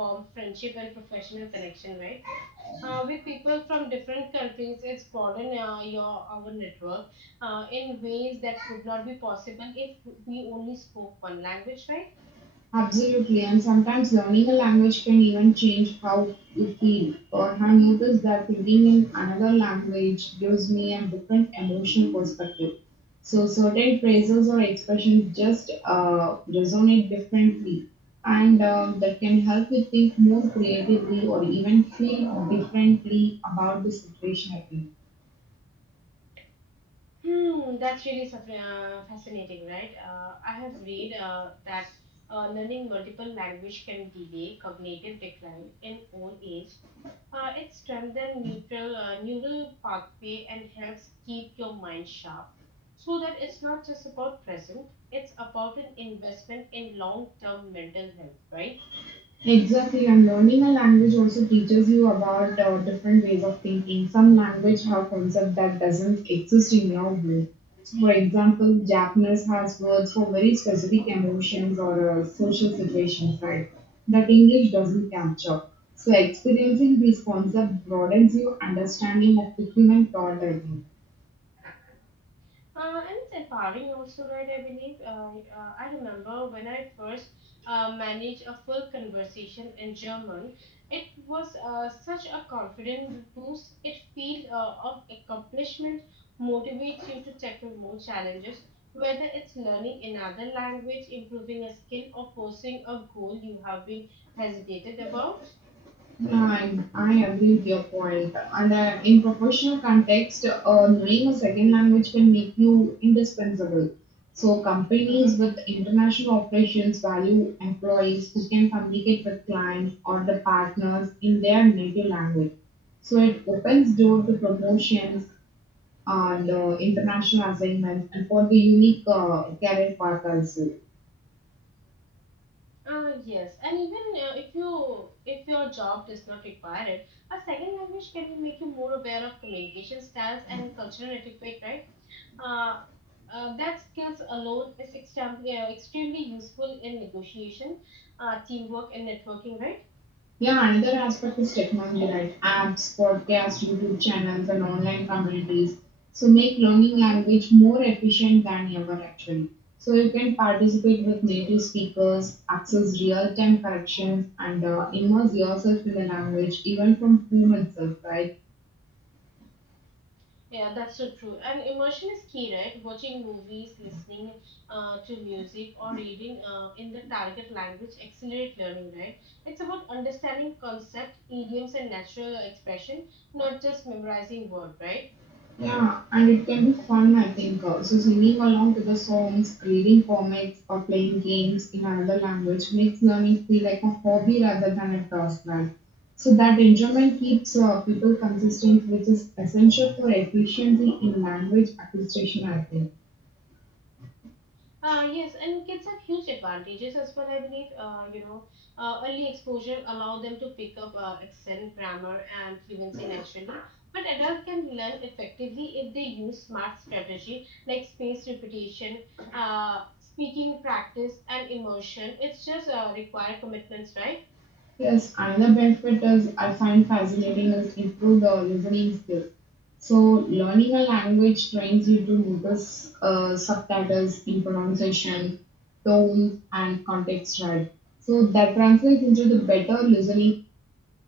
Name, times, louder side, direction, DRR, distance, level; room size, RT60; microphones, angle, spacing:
voice 1, 0.0-2.2 2.8-12.0 37.2-41.8 42.3-46.6 47.3-51.0 51.3-52.4 53.1-54.8 55.1-58.7 81.6-82.0 82.7-87.3 87.6-96.0 96.4-98.6 98.9-104.1 104.4-105.4 109.5-109.6 115.1-115.4 132.8-137.0 137.3-141.8 142.1-142.8 143.3-144.9 145.1-149.8 156.9-157.2 170.5-179.1 179.6-183.0 183.3-185.0 204.8-219.8 220.2-224.2, left 1 dB, 80° right, -1 dB, 0.9 m, -33 dB
voice 2, 2.2-2.9 8.6-8.7 12.7-22.7 23.3-27.8 28.2-34.0 34.2-34.9 48.4-48.5 58.9-59.0 59.4-67.4 67.9-73.6 74.1-75.6 76.1-80.8 105.0-105.2 106.2-113.9 114.4-122.5 123.0-125.2 126.1-130.7 140.5-140.6 150.4-155.7 156.1-159.5 159.9-168.3 173.9-174.0 175.9-176.0 185.6-195.7 196.2-201.7 201.9-202.8 212.9-213.2 224.8-229.2 229.9-235.3 235.8-237.6 238.1-240.3, right 3 dB, 15° right, -4 dB, 0.8 m, -21 dB
2.9 x 2.2 x 2.4 m, 0.29 s
head